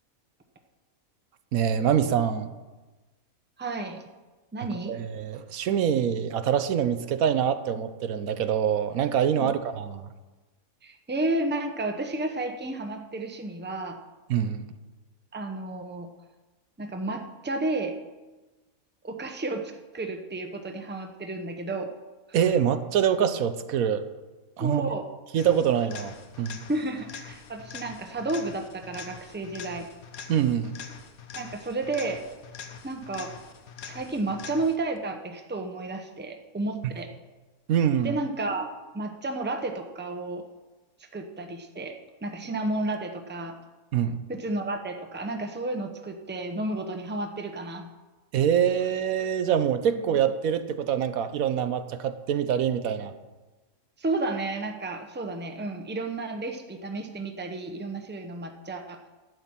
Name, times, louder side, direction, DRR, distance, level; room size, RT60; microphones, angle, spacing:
voice 1, 1.5-2.5 4.9-10.1 14.3-14.6 22.3-24.1 24.6-24.9 25.3-26.6 30.3-30.7 37.7-38.2 43.9-44.2 48.3-53.1, right 8 dB, 85° right, 11 dB, 1.2 m, -25 dB
voice 2, 3.6-4.0 4.5-4.9 9.4-9.5 10.8-14.0 15.3-16.1 16.8-17.9 19.0-21.9 24.6-25.0 26.7-29.9 31.3-32.2 32.8-33.3 33.8-37.1 38.0-40.4 41.0-42.0 42.2-43.6 44.3-47.9 54.0-59.1, right 2 dB, 10° right, 5 dB, 0.8 m, -32 dB
sound 1, 25.4-35.0 42.9-43.0, left 6 dB, 85° left, 1.4 m, -44 dB
12.0 x 5.9 x 8.8 m, 1.2 s
omnidirectional pair, 1.5 m